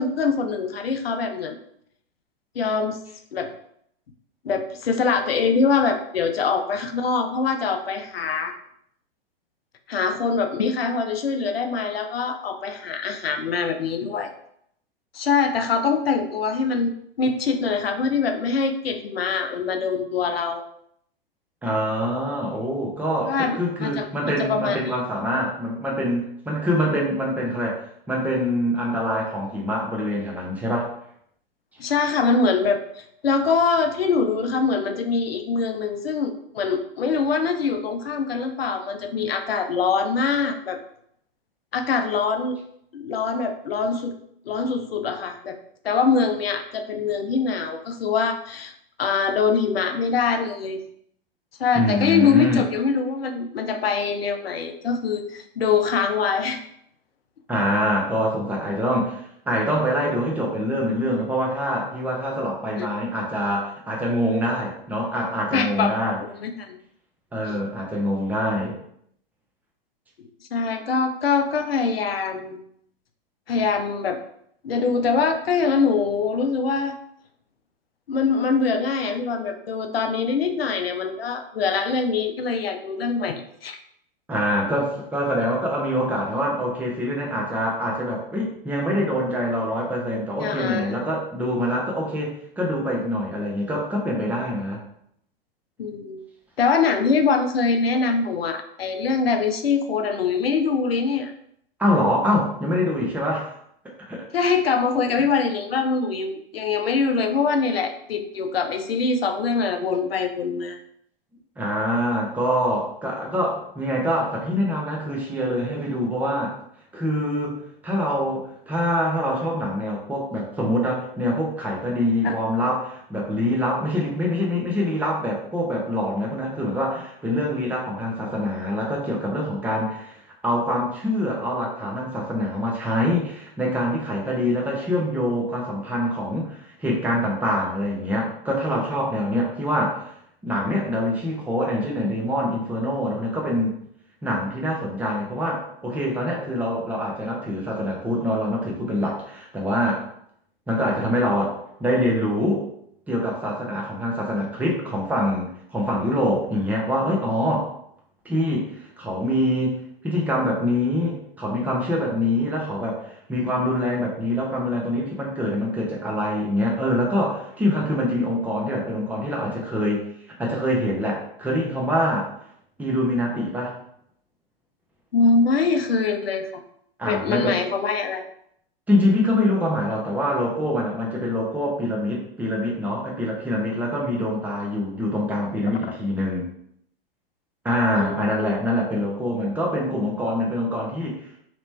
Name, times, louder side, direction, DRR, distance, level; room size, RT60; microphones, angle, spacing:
voice 1, 0.0-1.6 2.6-3.0 3.3-3.5 4.4-8.5 9.9-14.3 15.1-20.6 23.3-24.9 31.8-40.8 41.7-42.6 42.9-44.1 44.5-45.6 45.8-48.7 49.0-50.8 51.6-56.6 62.8-62.9 65.5-66.8 67.5-67.6 70.5-72.6 73.5-74.2 74.6-77.0 78.1-83.8 90.4-91.0 95.8-96.2 96.6-101.3 104.3-110.8 122.2-122.4 175.1-176.6 177.0-178.2 187.9-188.6, left 5 dB, 85° left, 7 dB, 0.6 m, -23 dB
voice 2, 21.6-30.9 51.7-52.6 57.5-66.2 67.3-68.7 84.3-94.8 101.8-103.5 104.1-104.2 111.6-116.6 116.9-117.6 117.8-130.2 130.4-140.1 140.4-143.7 144.2-150.0 150.7-152.7 153.1-157.7 158.2-159.8 160.0-170.0 170.4-172.3 172.8-173.8 177.0-177.6 178.9-186.5 187.6-191.4, left 1 dB, 5° right, -3 dB, 0.8 m, -25 dB
3.1 x 2.9 x 3.2 m, 0.70 s
hypercardioid pair, 110°, 29 cm